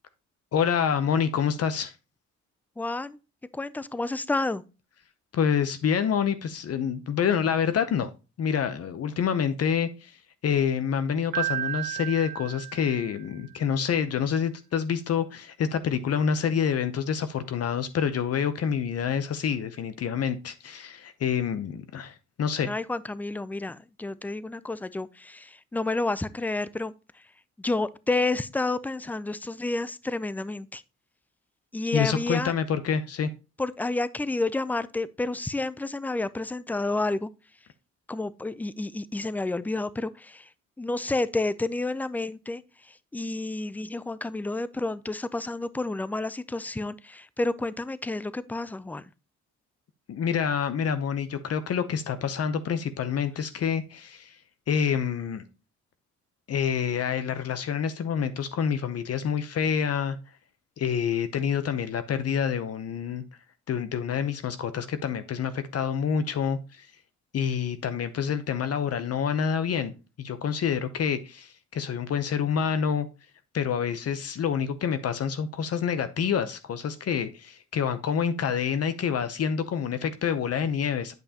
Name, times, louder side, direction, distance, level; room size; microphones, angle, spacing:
voice 1, 0.5-1.9 5.3-8.1 8.4-22.7 31.9-33.3 50.1-54.4 54.7-55.4 56.5-60.2 60.8-63.2 63.7-66.9 67.3-69.9 70.2-73.1 73.5-81.1, left 7 dB, 55° left, 0.7 m, -27 dB
voice 2, 2.8-3.2 3.5-4.6 22.6-27.2 27.6-30.8 31.7-32.5 33.6-37.3 38.1-40.5 40.8-49.1, left 2 dB, 5° left, 0.4 m, -30 dB
Piano, 11.3-13.4, right 14 dB, 80° right, 1.2 m, -33 dB
9.1 x 5.4 x 2.8 m
cardioid pair, 90°, 30 cm